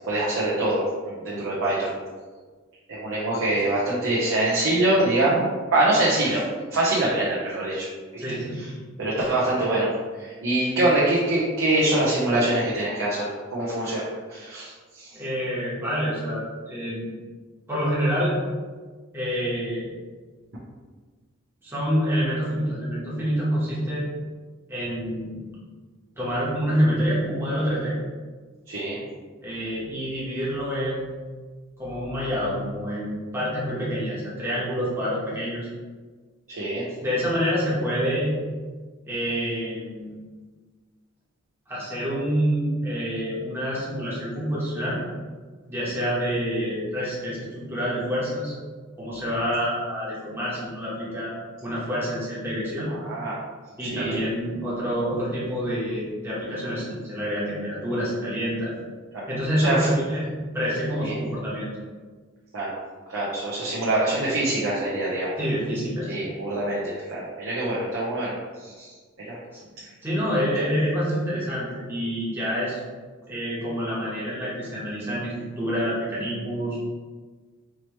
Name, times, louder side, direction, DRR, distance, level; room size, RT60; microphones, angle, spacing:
voice 1, 0.1-0.9 1.2-1.9 2.9-6.4 6.7-7.9 8.1-8.2 9.0-9.9 10.2-14.7 15.0-15.1 28.7-29.0 36.5-36.9 53.0-53.4 53.9-54.2 59.1-59.2 59.6-60.0 61.0-61.1 62.5-62.8 63.1-65.4 66.1-68.3 68.8-68.9 69.2-69.4, right 1 dB, 65° right, -7 dB, 0.8 m, -24 dB
voice 2, 8.2-8.7 15.1-17.1 17.7-18.3 19.1-19.9 21.6-24.0 24.7-25.4 26.2-27.9 29.4-31.2 31.8-35.7 37.0-38.3 39.1-40.2 41.7-45.0 45.7-48.5 49.0-51.3 51.6-52.9 53.8-58.7 59.3-60.3 60.5-61.8 65.4-66.1 69.5-69.6 70.0-72.8 73.3-76.8, equal, 10° right, -8 dB, 1.1 m, -27 dB
4.8 x 3.0 x 3.0 m, 1.4 s
head